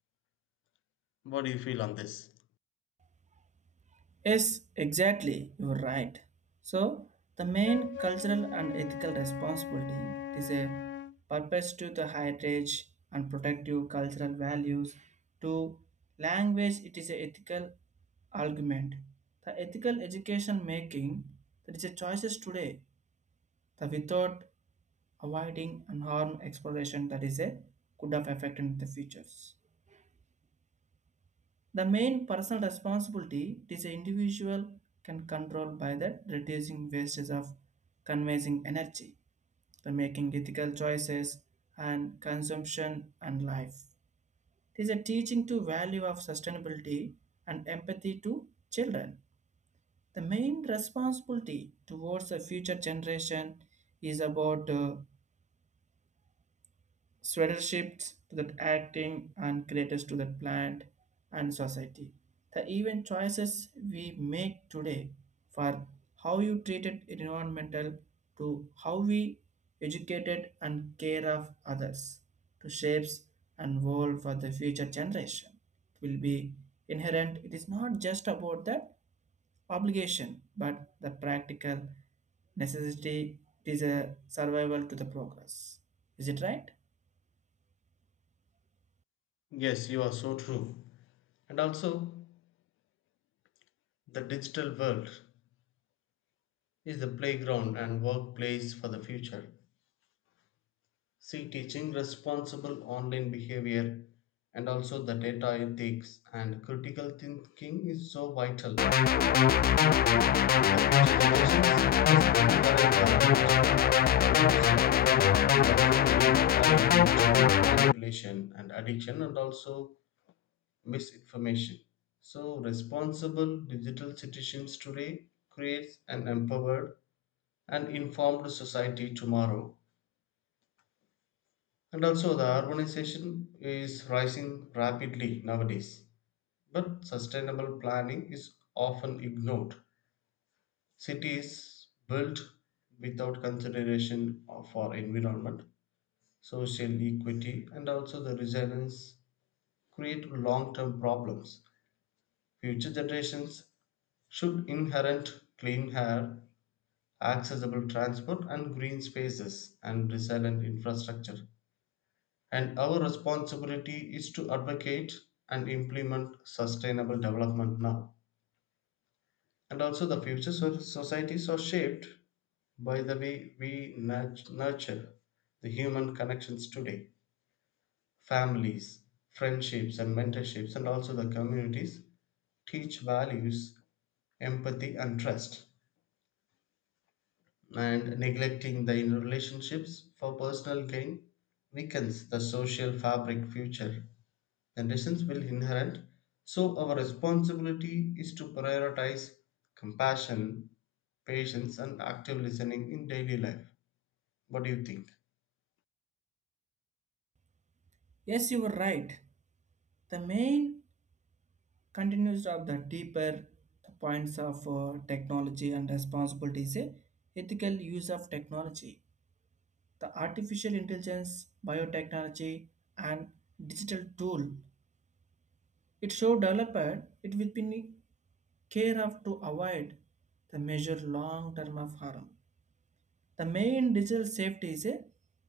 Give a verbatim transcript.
What do you feel on this? Yes, exactly. You're right. So the main cultural and ethical responsibility is a purpose to the heritage and protective cultural values. To language, it is a ethical argument. The ethical education making that is a choices today. The without avoiding and harm exploration that is a could have affect in the futures. The main personal responsibility is the individual can control by the reducing wastage of conveying energy, the making ethical choices and consumption and life. It is a teaching to value of sustainability and empathy to children. The main responsibility towards the future generation is about uh, stewardship to that acting and creators to that plant and society. The even choices we make today for how you treated environmental to how we educated and care of others to shapes and world for the future generation will be inherent. It is not just about that obligation but the practical necessity. It is a survival to the progress. Is it right? Yes, you are so true. And also, the digital world is the playground and workplace for the future. See, teaching responsible online behavior and also the data ethics and critical thinking is so vital. The future generations must enter a environment that can be prone to manipulation and addiction and also misinformation. So, responsible digital citizens today creates an empowered and informed society tomorrow. And also, the urbanization is rising rapidly nowadays, but sustainable planning is often ignored. Cities built without consideration for environment, social equity, and also the resilience create long term problems. Future generations should inherit clean air, accessible transport, and green spaces and resilient infrastructure. And our responsibility is to advocate and implement sustainable development now. And also, the future so- societies are shaped by the way we nurt- nurture the human connections today. Families, friendships, and mentorships, and also the communities teach values, empathy, and trust. And neglecting the inner relationships for personal gain weakens the social fabric future generations will inherit. So, our responsibility is to prioritize compassion, patience, and active listening in daily life. What do you think? Yes, you were right. The main continues of the deeper the points of uh, technology and responsibility is a ethical use of technology. The artificial intelligence, biotechnology, and digital tool it should develop it will be care of to avoid the measure long term of harm. The main digital safety is a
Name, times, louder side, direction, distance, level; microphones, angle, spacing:
voice 1, 1.2-2.3 89.5-90.9 91.5-92.4 94.1-95.3 96.9-99.6 101.2-104.1 104.5-108.9 110.7-113.8 114.2-119.9 120.8-121.8 122.2-125.3 125.6-126.9 127.7-129.7 131.9-136.0 136.7-139.8 141.0-142.5 143.0-145.7 146.4-149.1 150.0-151.6 152.6-153.6 154.3-156.5 157.2-161.5 162.5-165.2 165.5-168.1 169.7-172.2 172.8-175.1 175.6-177.1 178.3-179.0 179.3-182.1 182.7-183.7 184.4-185.6 187.7-191.3 191.7-194.1 194.8-196.1 196.5-199.3 199.8-200.7 201.3-203.7 204.5-205.1, left 15 dB, 90° left, 3.0 m, -34 dB
voice 2, 4.2-6.2 6.7-7.1 7.4-10.9 11.3-12.9 13.1-15.1 15.4-15.8 16.2-17.7 18.3-19.1 19.4-21.4 21.7-22.8 23.8-24.5 25.2-27.7 28.0-29.5 31.7-34.8 35.0-37.6 38.1-39.1 39.8-41.4 41.8-43.8 44.8-47.2 47.5-49.2 50.1-53.6 54.0-55.1 57.2-60.9 61.3-62.1 62.5-65.2 65.5-68.0 68.4-69.4 69.8-72.2 72.6-73.2 73.6-75.5 76.0-78.9 79.7-82.0 82.6-83.4 83.7-85.8 86.2-86.7 208.3-209.2 210.1-210.8 211.9-213.5 213.8-217.0 217.4-219.0 220.0-222.7 223.0-223.3 223.6-224.6 226.0-228.0 228.7-230.0 230.5-232.3 233.4-235.1, right 5 dB, 35° right, 4.2 m, -34 dB
Wind instrument woodwind instrument, 7.6-11.2, left 11 dB, 70° left, 2.1 m, -39 dB
sound 1, 108.8-117.9, left 10 dB, 50° left, 0.5 m, -23 dB
cardioid pair, 90°, 20 cm